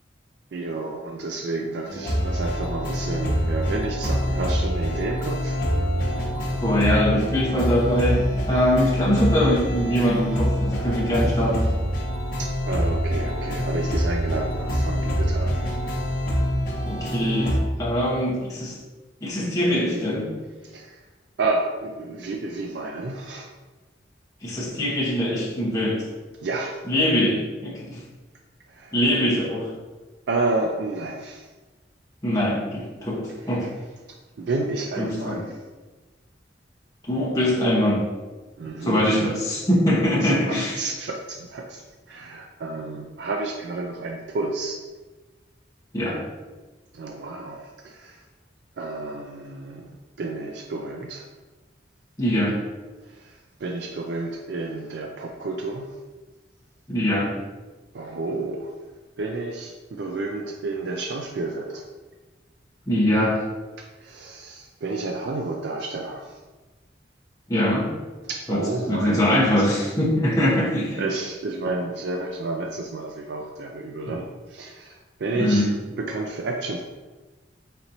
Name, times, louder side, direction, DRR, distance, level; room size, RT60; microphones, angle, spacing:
voice 1, 0.5-5.6 12.4-15.8 20.6-21.0 21.4-23.5 26.4-26.8 28.7-28.9 30.3-31.5 34.4-35.4 38.6-39.4 40.2-41.8 42.1-44.8 46.9-48.2 48.8-49.9 50.2-51.3 53.1-55.9 57.9-58.7 59.2-61.8 64.0-66.4 68.2-69.7 71.0-75.7 76.0-76.8, right 3 dB, 70° right, 2 dB, 0.4 m, -30 dB
sound 1, 1.9-17.6, equal, 55° left, 0.9 m, -25 dB
voice 2, 6.6-11.7 16.9-18.7 19.2-20.3 24.4-26.0 26.9-28.0 28.9-29.7 32.2-33.7 35.0-35.4 37.1-38.0 38.8-40.7 45.9-46.2 52.2-52.6 56.9-57.3 62.9-63.4 67.5-67.9 68.5-68.6 68.9-71.0 75.3-75.7, equal, 20° left, -7 dB, 0.9 m, -22 dB
4.3 x 4.1 x 2.6 m, 1.2 s
head